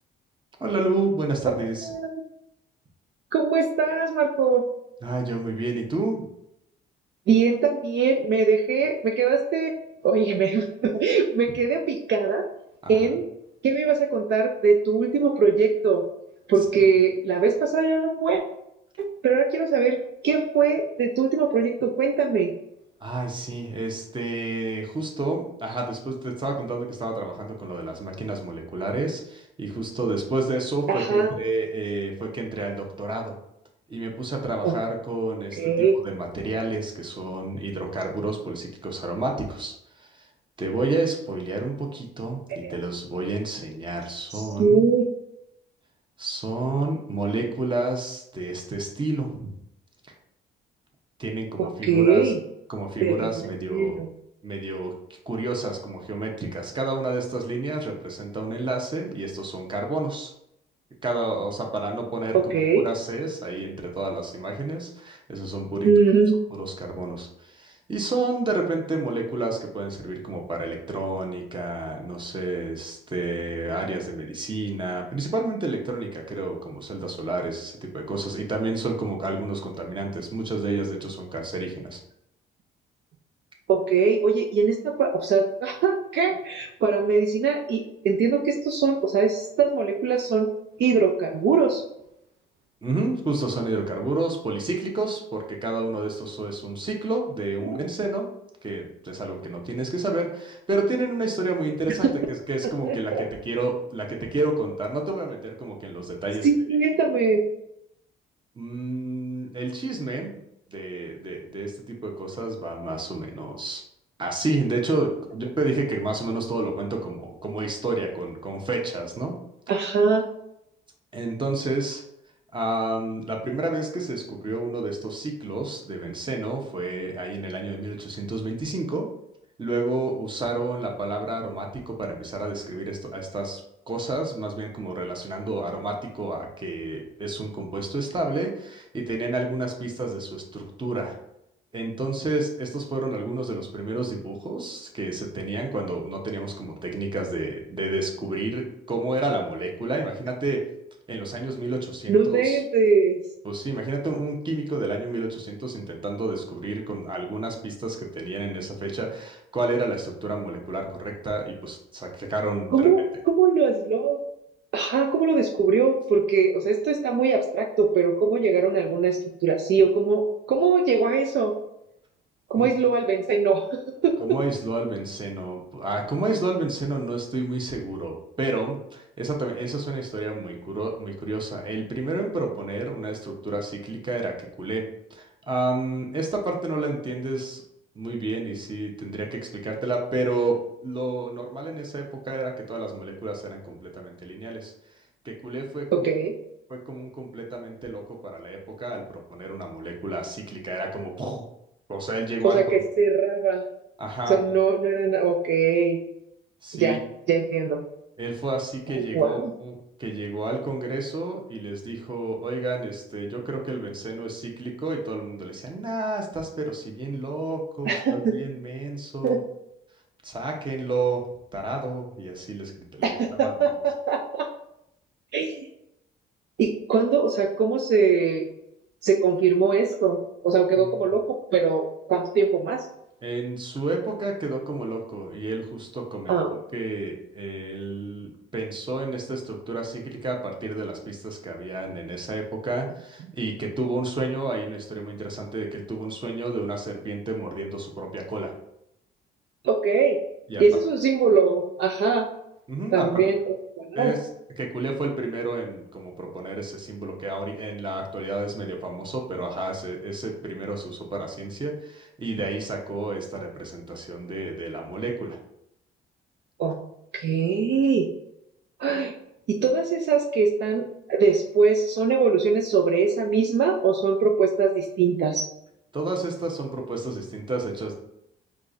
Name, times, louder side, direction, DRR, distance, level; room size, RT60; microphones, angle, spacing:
voice 1, 0.6-1.9 5.0-6.3 12.8-13.1 16.8-16.9 23.0-33.4 33.9-35.6 36.0-40.3 40.6-44.9 46.2-49.5 51.2-52.3 52.7-54.0 54.4-54.9 55.3-60.3 61.0-65.9 66.5-82.0 92.8-98.3 98.6-106.5 108.5-110.4 110.7-113.8 114.2-119.3 121.1-122.0 122.5-129.1 129.6-133.6 133.9-141.1 141.7-150.6 151.1-152.6 153.4-162.9 172.5-172.7 174.2-184.8 185.1-187.6 187.9-190.6 190.8-194.7 195.2-196.1 196.7-201.4 201.9-202.6 204.0-204.4 206.6-207.0 208.2-219.4 220.2-221.2 221.5-223.5 230.8-230.9 233.2-248.5 250.5-250.6 252.7-253.2 253.9-254.3 254.6-265.4 275.9-277.9, right 2 dB, 25° right, 2 dB, 0.9 m, -30 dB
voice 2, 3.3-4.6 7.3-9.7 10.0-12.4 12.9-13.2 13.6-16.0 16.5-18.4 19.0-20.0 20.2-22.5 30.9-31.3 34.6-34.8 35.6-36.0 42.6-42.7 44.3-45.1 51.6-52.4 53.0-53.3 53.7-54.1 62.3-62.8 65.8-66.4 83.7-90.5 90.8-91.8 97.6-97.8 102.0-102.1 102.8-103.2 106.4-107.4 119.7-120.2 152.1-153.2 162.7-164.2 164.7-171.5 172.5-174.2 195.9-196.3 202.4-203.6 204.3-206.0 206.7-207.0 207.3-207.8 208.9-209.5 217.9-218.3 219.2-219.4 223.0-224.5 225.3-225.7 226.6-228.5 229.0-230.2 230.4-232.9 236.3-236.5 249.6-250.2 250.6-252.3 252.9-254.1 266.6-266.8 267.1-268.1 268.8-269.1 269.5-275.5, right 5 dB, 60° right, 3 dB, 0.5 m, -22 dB
4.6 x 2.4 x 2.6 m, 0.78 s
cardioid pair, 90°, 20 cm